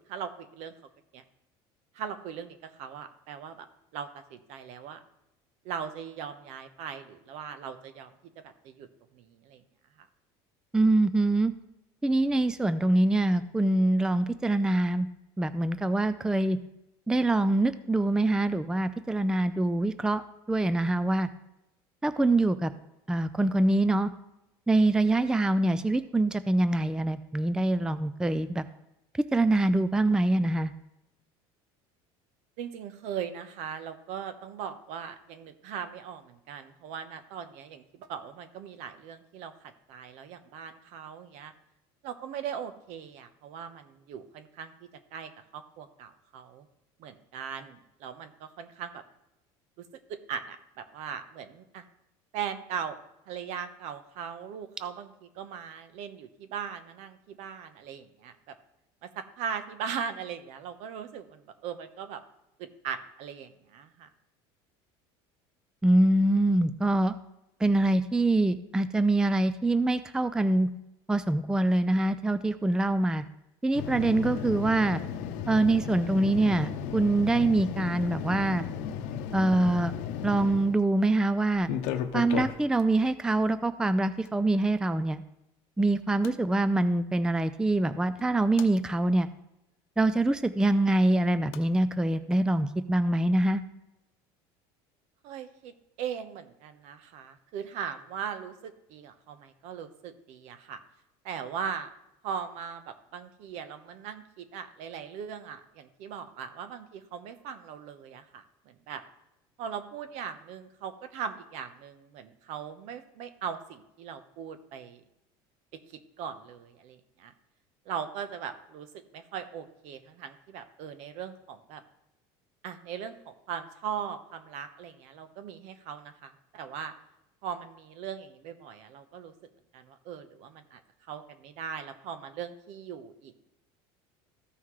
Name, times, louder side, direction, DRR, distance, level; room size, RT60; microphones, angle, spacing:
voice 1, 0.1-0.7 1.1-1.2 1.9-3.7 3.9-5.0 5.6-8.1 8.4-8.9 9.1-9.6 10.0-10.1 32.6-41.5 42.0-44.7 45.1-46.7 47.0-49.0 50.1-51.8 52.3-53.0 53.3-58.5 59.0-62.2 62.6-64.1 95.2-100.8 101.2-101.9 102.2-109.0 109.6-115.0 116.2-117.3 117.9-121.8 122.6-126.9 127.4-129.3 129.7-130.8 131.1-133.3, right 7 dB, 65° right, 10 dB, 1.0 m, -39 dB
voice 2, 10.7-11.5 12.0-15.1 15.4-16.6 17.1-20.2 20.5-21.3 22.0-22.7 23.1-24.1 24.7-28.6 29.3-30.7 65.8-67.2 67.6-70.7 71.1-73.2 73.6-75.0 75.5-78.6 79.3-79.9 80.2-81.7 82.1-85.2 85.8-89.3 90.0-93.6, right 2 dB, 5° right, 13 dB, 0.4 m, -24 dB
sound 1, 73.7-80.8 81.6-82.8 84.2-84.3 86.2-86.3 88.2-88.7 91.5-91.6, left 8 dB, 75° left, 0.8 m, -35 dB
14.5 x 5.6 x 3.2 m, 0.84 s
supercardioid pair, 115°, 12 cm